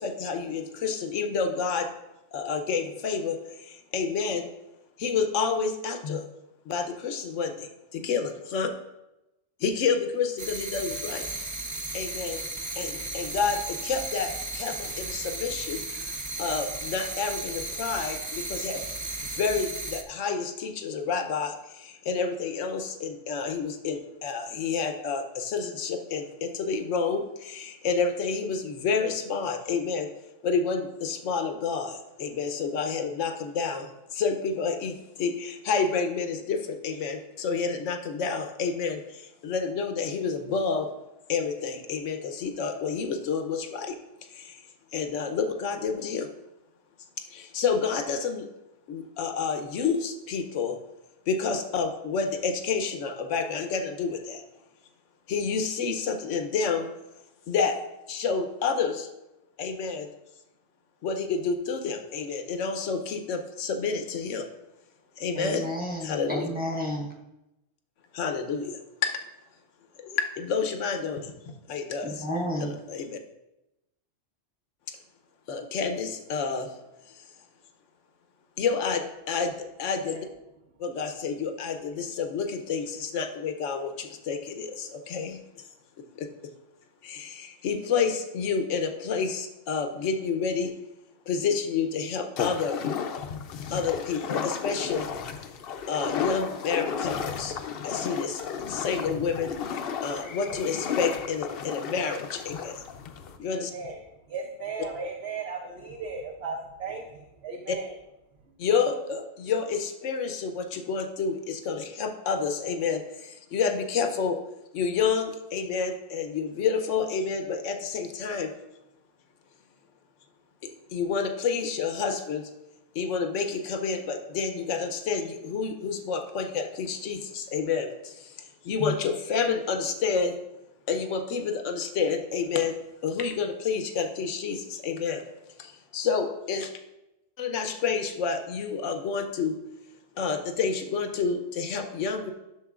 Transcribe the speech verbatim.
how you is Christian, even though God uh, gave favor, amen, he was always after by the Christians, wasn't he, to kill him, huh? He killed the Christian because he done it right, amen, and, and God kept that, kept him in submission, uh, not arrogant and pride, because he had very, the highest teachers and rabbi and everything else, and uh, he was in, uh, he had uh, a citizenship in Italy, Rome, and everything. He was very smart, amen, but he wasn't the smart of God, amen, so God had to knock him down. Certain people, he, he, how he bring men is different, amen, so he had to knock him down, amen, and let him know that he was above everything, amen, because he thought what he was doing was right, and uh, look what God did with him. So God doesn't uh, uh, use people because of what the education or background, it got to do with that. He, you see something in them that showed others, amen, what he could do through them, amen, and also keep them submitted to him, amen. Amen. Hallelujah. Amen. Hallelujah. It blows your mind, don't it? It does. Amen. Amen. Uh, Candace, uh, yo, I, I, I did what God said. You, I did this stuff. Look at things. It's not the way God wants you to think it is. Okay. He placed you in a place of getting you ready, position you to help other other people, especially uh, young married couples. I see this single women. Uh, what to expect in a, in a marriage, amen. You understand? Yes, ma'am. Amen. I believe it. Apostle, thank you. Amen. And your uh, your experience of what you're going through is going to help others, amen. You got to be careful. You're young, amen, and you're beautiful, amen, but at the same time, you want to please your husband, you want to make you come in, but then you got to understand who, who's more important. You got to please Jesus, amen. You want your family to understand, and you want people to understand, amen, but who you going to please? You got to please Jesus, amen. So it's really not strange what you are going to, uh, the things you're going to to help young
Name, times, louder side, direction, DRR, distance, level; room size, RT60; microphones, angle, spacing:
voice 1, 0.0-1.9 2.3-3.4 3.9-4.4 5.0-6.2 6.7-7.5 7.9-8.7 9.6-11.2 11.9-12.4 12.8-13.6 13.8-15.8 16.4-18.8 19.4-21.5 22.1-30.1 30.4-33.8 34.2-34.9 35.2-39.0 39.4-40.9 41.3-43.9 44.9-46.3 47.3-48.4 48.9-50.8 51.3-54.4 55.3-56.8 57.5-57.7 58.1-59.1 59.6-60.1 61.0-64.4 65.2-65.6 66.0-66.5 68.1-68.7 69.0-69.1 70.1-71.2 71.7-72.1 72.6-73.2 75.5-76.7 78.6-79.5 79.8-80.2 80.8-85.4 87.0-90.7 91.3-92.7 93.7-95.1 95.9-97.5 97.8-98.4 98.7-99.5 100.0-102.7 103.4-103.7 107.7-107.8 108.6-113.0 113.5-114.4 114.7-118.5 120.9-122.4 123.0-127.9 128.7-130.3 130.9-132.7 133.0-135.2 135.9-136.7 137.4-139.6 140.2-142.3, left 5 dB, 85° left, 6 dB, 1.1 m, -29 dB
sound 1, 10.4-20.0, right 2 dB, 30° right, 0.3 m, -35 dB
voice 2, 65.3-67.1 72.0-72.8, equal, 10° right, -1 dB, 1.1 m, -31 dB
sound 2, 92.4-103.4, left 7 dB, 60° left, 0.7 m, -33 dB
voice 3, 103.5-104.0 104.3-107.9 108.5-108.6, right 4 dB, 60° right, 1 dB, 1.0 m, -36 dB
11.5 x 6.6 x 2.4 m, 0.94 s
omnidirectional pair, 1.3 m